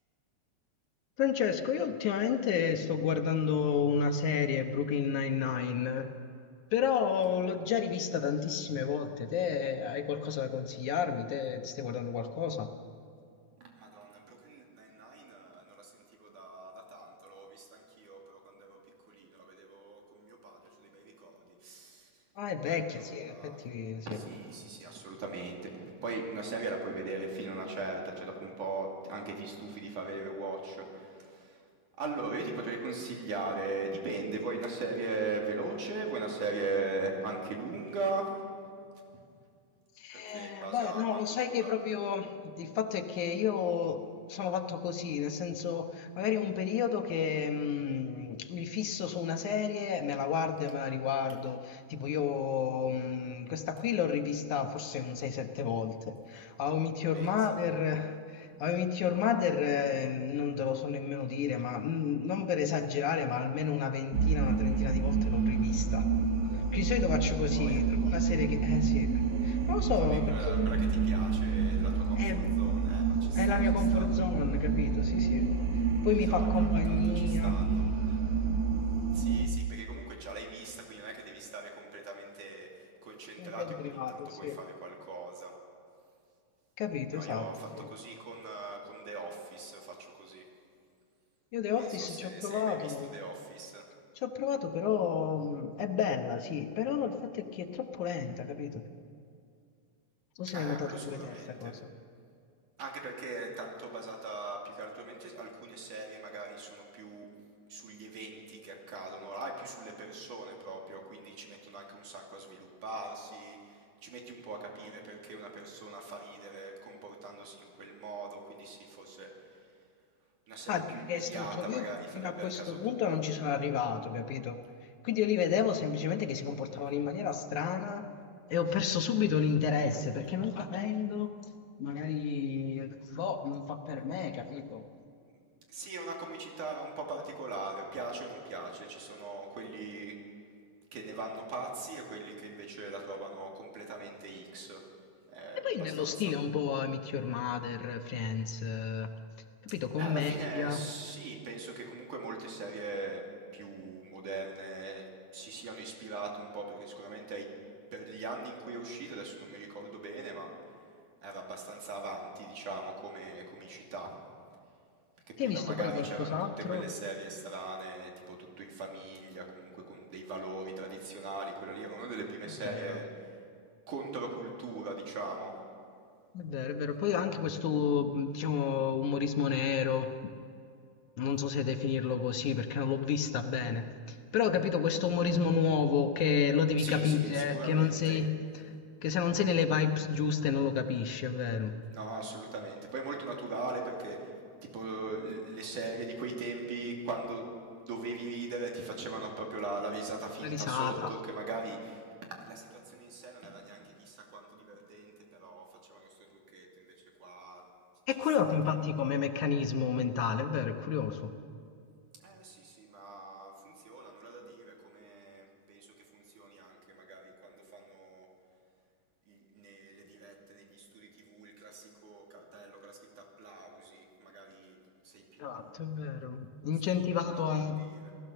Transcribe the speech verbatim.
Francesco, io ultimamente sto guardando una serie, Brooklyn Nine-Nine, però l'ho già rivista tantissime volte. Te hai qualcosa da consigliarmi? Te ti stai guardando qualcosa? Madonna, Brooklyn Nine-Nine eh, non la sentivo da, da tanto, l'ho vista anch'io però quando ero piccolino, la vedevo con mio padre, ho dei bei ricordi. Ah, è vecchia, sì, in Però effetti sì. sì, sì, sì, assolutamente. Poi una serie la puoi vedere fino a una certa, cioè dopo un po' anche ti stufi di fare il rewatch. Allora, io ti potrei consigliare, dipende, vuoi una serie veloce, vuoi una serie anche lunga, perché in Eh, base Beh, a no, sai che quanto... proprio il fatto è che io sono fatto così, nel senso, magari un periodo che mm, mi fisso su una serie, me la guardo e me la riguardo. Tipo io mm, questa qui l'ho rivista forse un sei sette volte. How I Met Your Pensa. Mother, How I Met Your Mother, eh, non te lo so nemmeno dire, ma mm, non per esagerare, ma almeno una ventina, una trentina di volte l'ho rivista. Perché di solito faccio così, Poi, trovo una serie che... Eh sì, non lo so, vabbè, quella, quella che ti perché piace, la tua è, comfort zone, eh, non ci è la sta, mia ci comfort sta. zone, capito? Sì, sì. Poi mi fa No, no, ma tanto ci compagnia. stanno. Sì, sì, perché comunque già l'hai vista, quindi non è che devi stare completamente concentrato e quindi Incontrimato, intanto puoi sì. fare qualcosa. Capito, No, io ho esatto. fatto così con, eh, con The Office, faccio così. Io The Non so Office ci ho se, se hai mai visto The provato, Office. ci ho provato però mh, è bella, sì, però il fatto è che è troppo lenta, capito? Tu se hai Eh, notato pure te sta cosa. assolutamente. Anche perché è tanto basata più che altro, mentre alcune serie magari sono più sugli eventi che accadono, là è più sulle persone proprio, quindi ci mettono anche un sacco a svilupparsi, ci metti un po' a capire perché una persona fa ridere comportandosi in quel modo, quindi sì, forse una Ah, serie più che è stato, immediata io magari fino a farebbe al questo caso punto non ci tuo. sono arrivato, capito? Quindi io li vedevo semplicemente che si comportavano in maniera strana e ho perso subito l'interesse perché non capendo, magari, boh, non fa per me, capito? Sì, è una comicità un po' particolare, piace o non piace, ci sono quelli che ne vanno pazzi e quelli che invece la trovano completamente X, E è poi nello stile abbastanza... un po' I Meet Your Mother, Friends, eh, capito? Eh, alla fine Commedia. sì, penso che comunque molte serie più moderne si siano ispirate un po' perché sicuramente ai- per gli anni in cui è uscita, adesso non mi ricordo bene, ma era abbastanza avanti, diciamo, come comicità. Perché Ti hai prima visto poi magari c'erano tutte quelle qualcos'altro? serie strane, tipo Tutto in famiglia, comunque con dei valori tradizionali, quella lì era una delle prime È vero. serie controcultura, diciamo. È vero, è vero. Poi anche questo, diciamo, umorismo nero, non so se definirlo così perché non l'ho vista bene, però ho capito questo umorismo nuovo che lo devi Sì, sì, capire, che non sicuramente. sei, che se non sei nelle vibes giuste non lo capisci, è vero. No, assolutamente. Poi è molto naturale perché tipo le serie di quei tempi quando dovevi ridere ti facevano proprio la, la risata La finta risata. sotto, che magari la situazione in sé non era neanche chissà quanto divertente, però facevano questo trucchetto, invece qua È ci curioso sta. infatti come meccanismo mentale, è vero, è curioso. Eh sì sì, ma funziona, nulla da dire, come penso che funzioni anche magari quando fanno i- nelle dirette negli studi T V il classico cartello con la scritta applausi, magari sei più, Esatto, è vero. sei più Incentivato disposto a a... ridere.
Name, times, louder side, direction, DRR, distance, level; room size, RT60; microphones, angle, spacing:
voice 1, 1.2-6.1 6.7-12.7 22.4-24.2 40.0-66.1 66.5-70.7 72.2-72.5 73.3-77.6 83.4-84.6 86.8-87.5 87.7-87.9 91.5-93.2 94.2-98.8 100.4-101.7 120.7-124.6 125.0-128.1 128.5-131.3 131.8-134.8 145.6-149.1 149.6-150.8 165.4-166.1 166.3-166.8 172.6-173.0 176.3-180.3 181.2-188.3 189.0-191.8 200.4-201.1 208.1-211.3 225.4-227.8, left 7 dB, 75° left, 6 dB, 2.5 m, -31 dB
voice 2, 13.6-18.8 19.1-22.2 22.6-23.6 24.1-31.6 32.0-38.3 39.1-39.2 40.1-41.8 57.1-57.4 67.6-67.8 70.0-73.6 73.9-74.1 76.2-78.2 79.1-85.5 87.1-90.5 91.8-93.8 100.5-101.8 102.8-107.3 107.7-119.5 120.5-123.1 126.7-127.1 135.7-140.2 140.9-144.8 145.3-146.3 150.0-153.2 153.5-155.0 155.3-157.5 157.9-160.5 160.8-160.9 161.2-164.1 165.3-173.4 173.9-175.6 186.8-188.2 191.9-207.6 208.1-208.7 212.2-218.3 219.3-224.8 225.0-225.9 226.9-227.1 227.5-228.1, right 3 dB, 80° right, 1 dB, 4.2 m, -41 dB
sound 1, 64.1-79.5, right 5 dB, 55° right, 2.0 m, -28 dB
28.0 x 17.5 x 6.7 m, 2.4 s
omnidirectional pair, 3.5 m